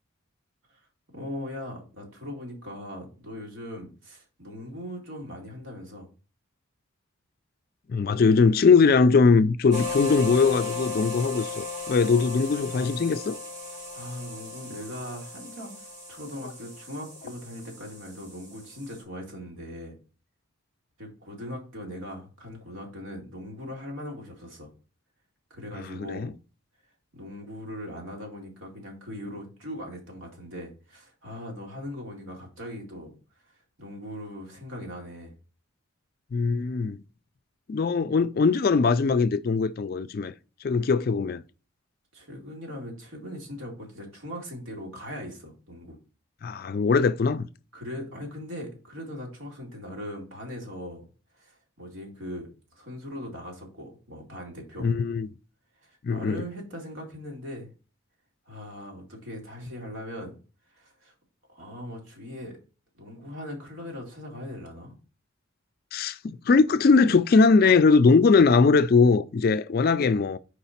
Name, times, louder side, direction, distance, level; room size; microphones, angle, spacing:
voice 1, 1.1-6.1 13.9-20.0 21.0-24.7 25.5-26.3 27.1-33.1 33.5-35.3 42.1-46.0 47.7-51.0 51.4-52.5 52.8-54.9 55.8-57.7 58.5-60.3 60.8-61.1 61.5-62.6 63.0-65.0, equal, 75° right, 2.3 m, -40 dB
voice 2, 7.9-13.4 26.0-26.3 36.3-37.0 37.7-40.3 40.6-41.4 46.4-47.5 54.8-55.3 56.0-56.4 65.9-70.4, left 4 dB, 45° left, 0.3 m, -21 dB
sound 1, 9.7-19.0, left 3 dB, 35° right, 2.7 m, -36 dB
4.8 x 4.0 x 5.6 m
head